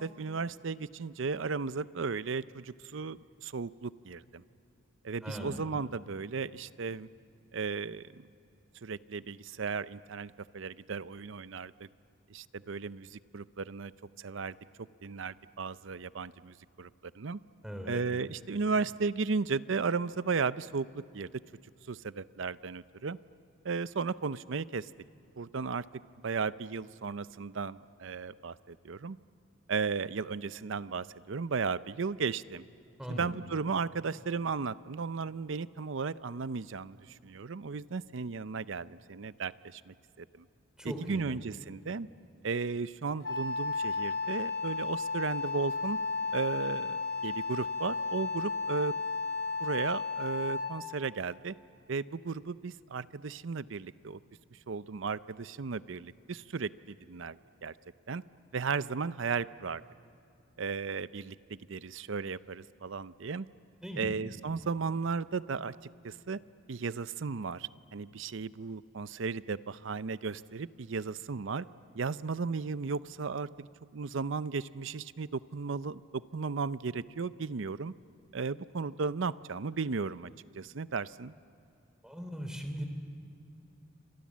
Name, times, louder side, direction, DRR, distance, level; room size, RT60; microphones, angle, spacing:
voice 1, 0.0-4.4 5.0-7.1 7.5-8.3 8.8-11.9 12.3-13.9 14.2-14.6 15.0-16.9 17.2-17.4 17.9-21.3 21.9-23.2 23.6-24.9 25.4-25.8 26.2-29.2 29.7-32.7 33.1-40.5 40.8-42.1 42.4-46.0 46.3-48.9 49.6-51.5 51.9-54.2 54.5-57.7 58.1-58.2 58.5-59.8 60.6-63.5 64.0-65.7 66.0-66.4 66.7-71.7 71.9-73.7 73.9-77.9 78.3-81.3, right 4 dB, 65° right, 16 dB, 0.6 m, -35 dB
voice 2, 5.2-5.7 17.6-18.0 33.0-33.3 40.8-41.4 63.8-64.2 82.0-82.8, equal, 5° right, 4 dB, 3.1 m, -39 dB
Wind instrument woodwind instrument, 43.2-50.9, left 4 dB, 70° left, 3.4 m, -33 dB
29.0 x 26.5 x 7.4 m, 2.7 s
head